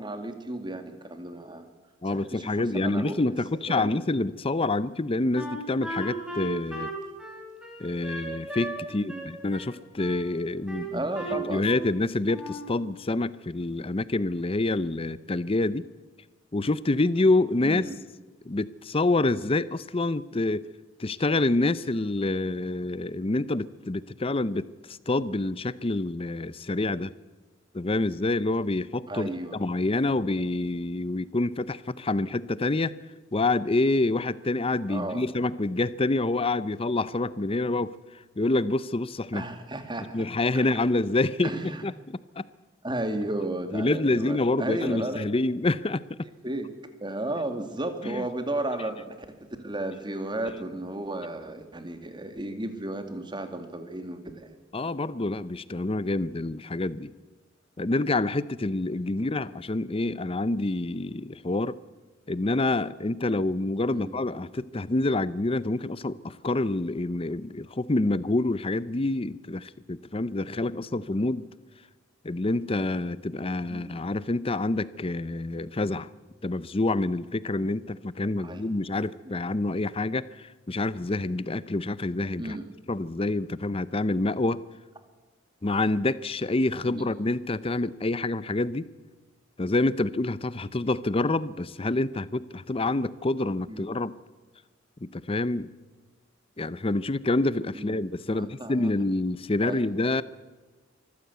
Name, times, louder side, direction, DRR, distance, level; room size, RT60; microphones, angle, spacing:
voice 1, 0.0-1.7 2.1-3.2 3.7-3.9 8.9-9.3 10.9-11.6 17.6-18.0 20.3-20.4 29.1-29.6 34.9-35.2 39.3-40.3 40.5-40.6 41.4-41.8 42.8-45.2 46.4-54.5 59.2-59.4 63.9-64.1 73.7-74.0 78.4-78.6 82.4-82.6 86.8-87.0 93.7-93.9 97.7-98.0 98.3-99.0 99.6-99.8, right 1 dB, 25° right, 7 dB, 2.1 m, -34 dB
voice 2, 2.0-6.9 7.8-11.0 11.3-15.8 16.5-17.8 18.5-20.7 21.0-24.7 25.1-27.1 27.7-33.0 33.3-37.9 38.4-39.4 40.1-42.4 43.7-46.2 48.0-48.2 54.7-57.1 57.8-61.8 62.3-71.5 72.2-76.1 76.4-82.6 82.9-84.6 85.6-88.9 89.6-94.1 95.0-95.7 96.6-100.2, left 2 dB, 30° left, 17 dB, 0.6 m, -27 dB
Wind instrument woodwind instrument, 5.3-8.8 9.1-10.2 10.7-11.9 12.3-12.7, right 2 dB, 5° right, 4.2 m, -36 dB
24.0 x 15.0 x 8.2 m, 1.2 s
head